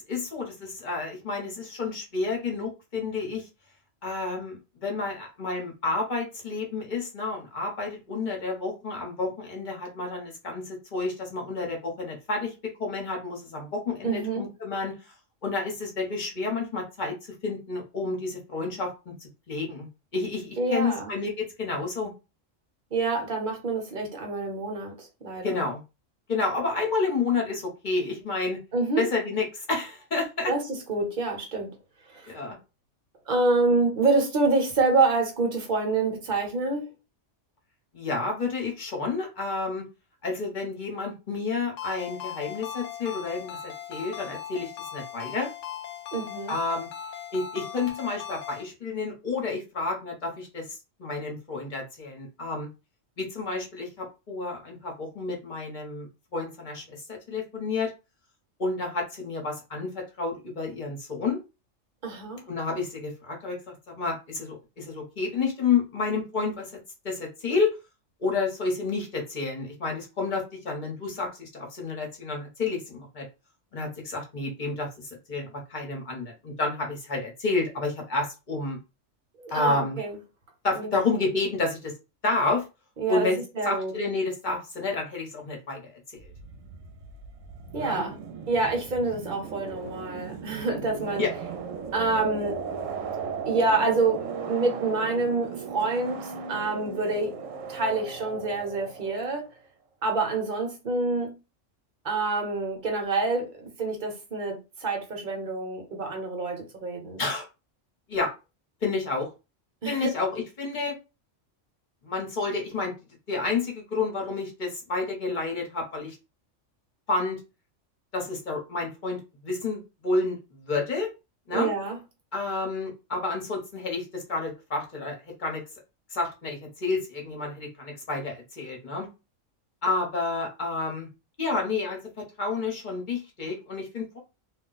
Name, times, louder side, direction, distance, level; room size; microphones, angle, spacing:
voice 1, 0.0-3.5 4.0-12.5 12.8-15.1 15.4-17.1 17.4-19.9 20.1-22.1 25.4-25.8 26.3-28.6 29.0-30.5 32.3-32.6 37.9-39.8 40.2-45.5 46.5-46.9 47.3-52.7 53.2-57.9 58.6-61.4 62.5-66.7 67.0-67.7 68.2-73.3 73.7-78.8 79.5-80.0 80.6-81.9 82.2-82.6 83.1-83.4 83.6-85.8 86.1-86.3 87.7-88.0 91.2-91.3 107.2-107.5 108.1-108.3 108.8-109.3 109.8-111.0 112.0-112.9 113.3-116.2 117.1-117.4 118.1-121.1 121.5-121.7 122.3-125.6 126.1-129.1 129.8-131.1 131.4-134.2, left 3 dB, 40° left, 1.0 m, -30 dB
voice 2, 14.0-14.4 20.6-21.1 22.9-25.6 28.7-29.0 30.5-31.7 32.1-32.3 33.3-36.9 46.1-46.5 62.0-62.4 79.4-80.2 80.7-81.0 83.0-83.9 87.7-88.2 88.5-91.2 91.9-92.6 93.4-97.4 97.7-99.5 100.0-101.3 102.0-107.2 109.8-110.1 121.5-122.0, right 3 dB, 45° right, 0.9 m, -27 dB
Ringtone, 41.8-48.6, left 9 dB, 75° left, 0.9 m, -39 dB
sound 1, 86.2-99.6, right 6 dB, 80° right, 0.9 m, -37 dB
2.4 x 2.2 x 3.8 m
omnidirectional pair, 1.3 m